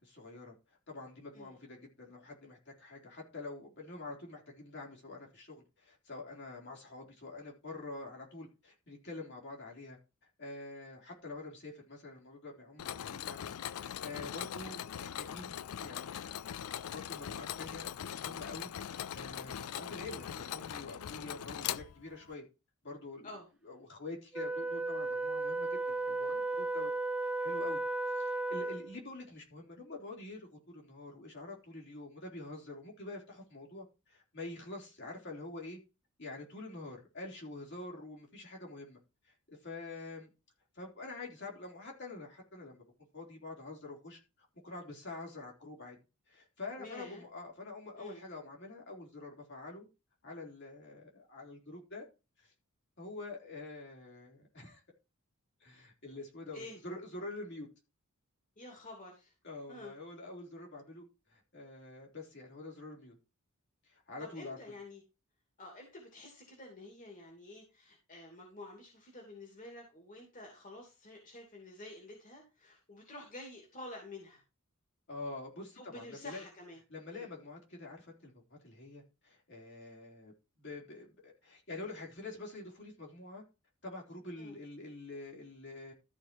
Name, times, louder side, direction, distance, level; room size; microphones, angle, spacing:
voice 1, 0.0-10.0 10.4-16.3 16.8-22.5 22.8-23.3 23.6-26.9 27.2-35.8 36.2-39.0 39.2-40.3 40.7-42.8 43.1-46.0 46.3-49.9 50.2-52.0 52.4-52.5 53.0-54.8 55.6-57.7 59.4-63.2 63.8-64.6 75.1-76.4 76.9-83.4 83.8-85.9, left 2 dB, 55° left, 3.5 m, -46 dB
Mechanisms, 12.8-22.3, left 10 dB, 90° left, 0.4 m, -41 dB
Wind instrument woodwind instrument, 24.3-29.0, right 2 dB, 5° right, 0.8 m, -34 dB
voice 2, 46.8-47.2 48.0-48.2 56.5-56.8 58.6-59.3 59.7-59.9 64.2-65.0 65.6-74.4 75.7-76.8 77.1-77.3 84.4-84.6, left 2 dB, 35° left, 2.7 m, -49 dB
13.5 x 4.6 x 4.5 m
head